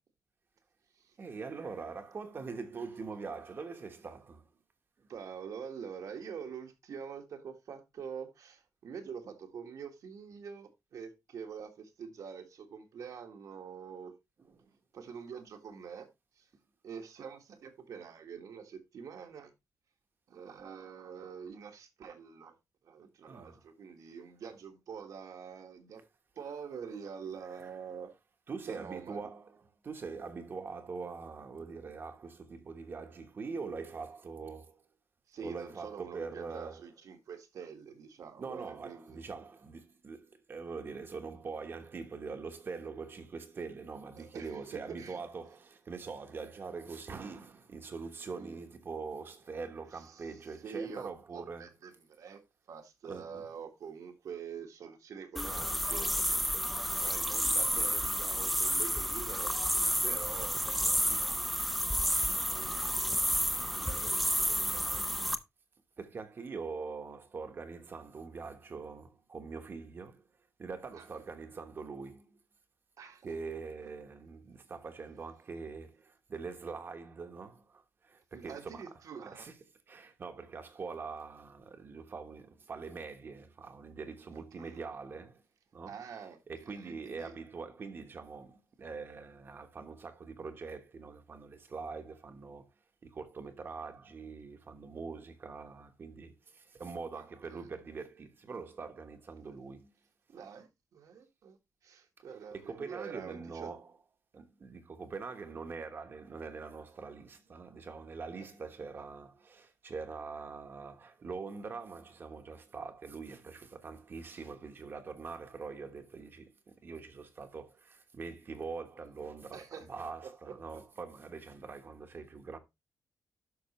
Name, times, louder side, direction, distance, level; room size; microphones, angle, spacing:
voice 1, 1.2-4.5 5.0-5.1 14.4-14.8 23.3-23.7 27.4-27.8 28.5-34.8 35.4-37.0 38.4-51.8 53.0-53.5 61.1-61.3 63.7-64.0 66.0-70.2 70.6-72.4 73.2-85.4 85.7-92.7 93.0-99.9 102.3-104.0 104.3-122.6, right 4 dB, 35° right, 1.1 m, -43 dB
voice 2, 5.1-14.1 14.9-16.1 16.3-16.5 16.8-19.5 20.3-22.5 22.8-26.0 26.3-28.1 28.7-29.2 35.3-39.2 44.2-45.2 48.3-48.6 50.0-59.5 60.0-62.0 62.5-65.2 70.9-71.1 73.0-73.3 78.3-79.5 84.6-84.8 85.9-87.3 97.1-97.6 100.3-101.6 101.8-103.7 119.5-119.8 120.2-120.8, right 6 dB, 60° right, 1.5 m, -46 dB
sound 1, 55.3-65.4, equal, ahead, 0.5 m, -31 dB
11.5 x 6.3 x 3.0 m
wide cardioid pair, 180°, 6 cm